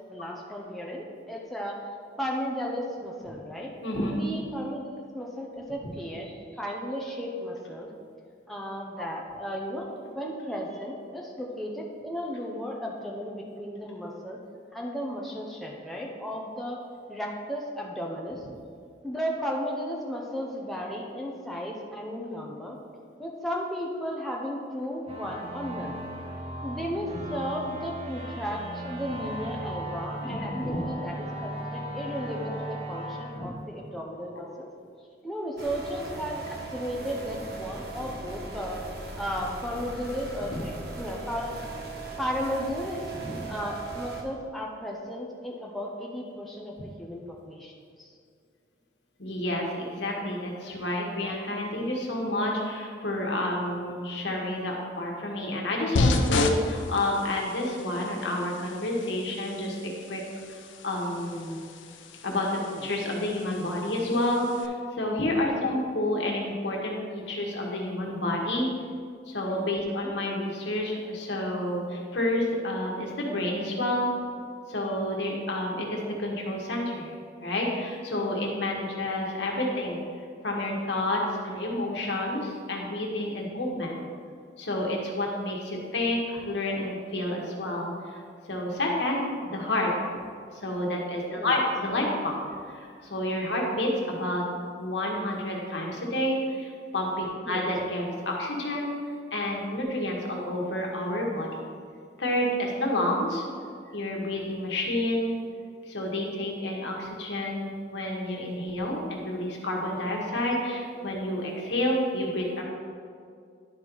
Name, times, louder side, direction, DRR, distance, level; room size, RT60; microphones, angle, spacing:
voice 1, 0.1-1.8 2.2-3.7 4.1-7.9 8.5-14.4 14.7-16.8 17.1-18.4 19.0-22.8 23.2-26.0 26.6-34.7 35.2-38.8 39.2-41.6 42.2-43.1 43.5-47.7 48.0-48.1 59.3-59.4 62.7-62.9 65.5-65.7 69.9-70.1 79.0-79.1 91.4-91.6 97.5-97.7 109.2-109.3, equal, ahead, -2 dB, 0.6 m, -34 dB
voice 2, 3.8-4.2 30.2-30.8 33.3-33.5 40.5-40.6 43.2-43.4 49.2-60.2 60.5-60.6 60.8-61.6 62.2-68.7 69.3-74.1 74.7-77.1 77.4-80.0 80.4-84.0 84.6-88.2 88.5-89.9 90.5-92.4 92.7-98.9 99.3-101.6 102.2-103.4 103.9-105.3 105.9-112.6, left 1 dB, 70° left, -1 dB, 1.4 m, -29 dB
sound 1, 25.1-34.4, equal, 30° right, 0.9 m, -37 dB
sound 2, 35.6-44.2, right 3 dB, 55° right, 1.1 m, -39 dB
sound 3, 56.0-64.7, left 3 dB, 90° left, 0.6 m, -32 dB
10.5 x 4.0 x 4.5 m, 2.2 s
head